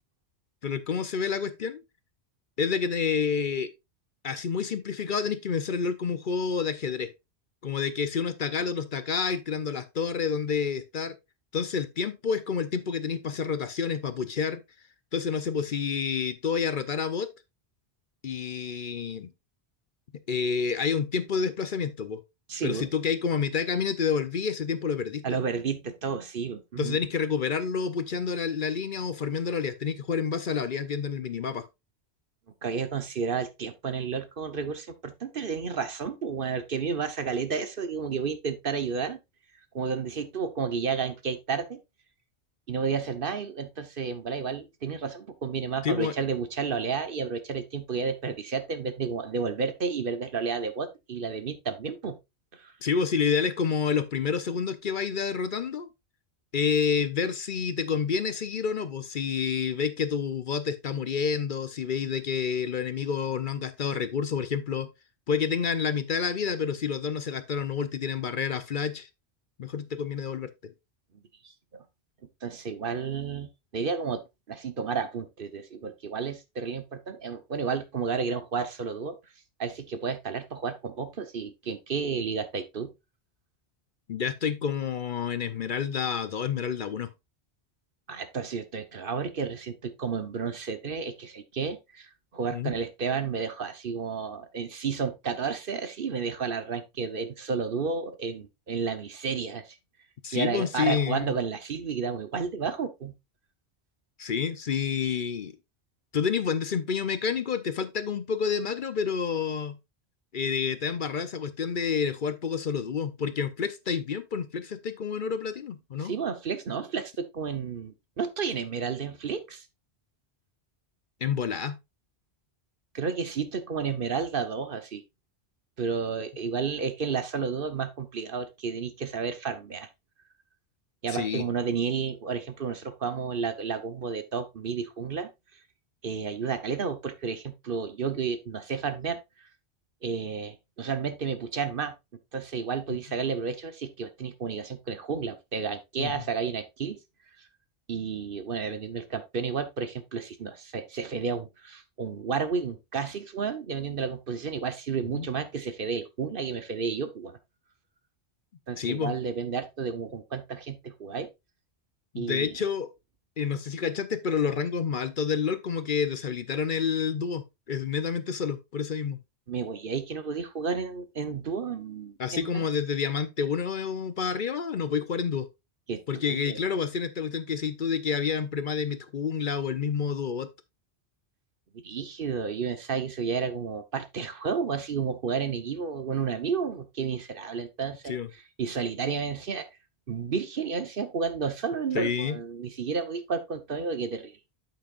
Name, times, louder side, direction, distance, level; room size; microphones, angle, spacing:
voice 1, 0.6-1.8 2.6-3.7 4.2-7.1 7.6-11.2 11.5-14.6 15.1-17.3 18.2-19.3 20.3-22.2 22.6-25.2 26.8-31.6 45.8-46.1 52.8-55.9 56.5-64.9 65.3-69.1 69.6-70.7 84.1-87.1 92.5-92.7 100.2-101.2 104.2-105.6 106.1-109.8 110.3-116.1 121.2-121.8 131.1-131.4 146.0-146.1 155.1-155.3 158.8-159.1 162.1-162.9 163.4-169.2 172.2-175.5 176.1-180.5 188.1-188.3 191.9-192.4, left 6 dB, 55° left, 0.8 m, -29 dB
voice 2, 22.5-22.9 25.2-27.0 32.6-39.2 39.7-41.8 42.7-52.1 52.6-52.7 71.7-71.8 72.4-74.2 74.5-79.1 79.6-82.9 88.1-99.8 100.3-103.1 116.0-119.6 122.9-125.0 125.8-129.9 131.0-135.3 136.0-139.2 140.0-141.9 142.3-147.0 147.4-147.5 147.9-157.3 158.7-161.3 162.2-162.5 169.5-172.6 175.9-176.6 181.8-189.6 190.1-194.3, right 5 dB, 55° right, 1.1 m, -31 dB
8.9 x 7.5 x 2.4 m
omnidirectional pair, 1.1 m